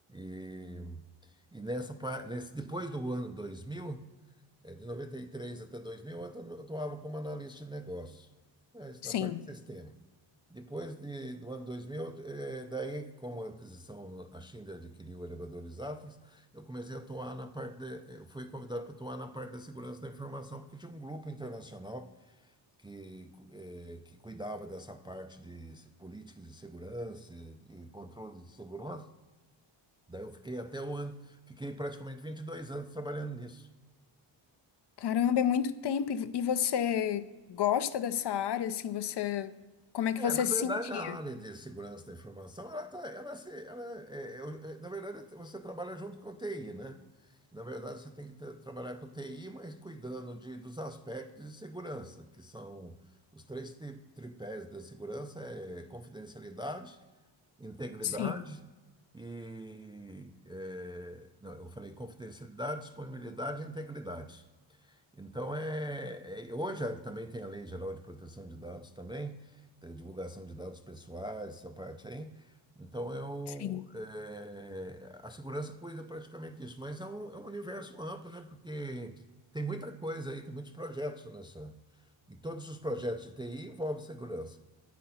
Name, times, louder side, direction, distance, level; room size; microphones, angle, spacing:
voice 1, 0.1-1.0 1.5-4.0 4.6-8.3 8.7-9.9 10.5-22.1 22.8-29.1 30.1-33.7 40.2-47.0 47.5-53.0 53.3-57.0 57.6-58.6 59.1-64.4 64.9-69.4 69.8-72.3 72.8-79.2 79.5-81.7 82.3-84.6, right 1 dB, 10° right, 0.3 m, -41 dB
voice 2, 9.0-9.5 35.0-37.2 37.5-39.5 39.9-41.1 58.0-58.3 73.6-73.8, left 9 dB, 55° left, 0.5 m, -30 dB
8.5 x 4.2 x 5.5 m
cardioid pair, 70°, 49 cm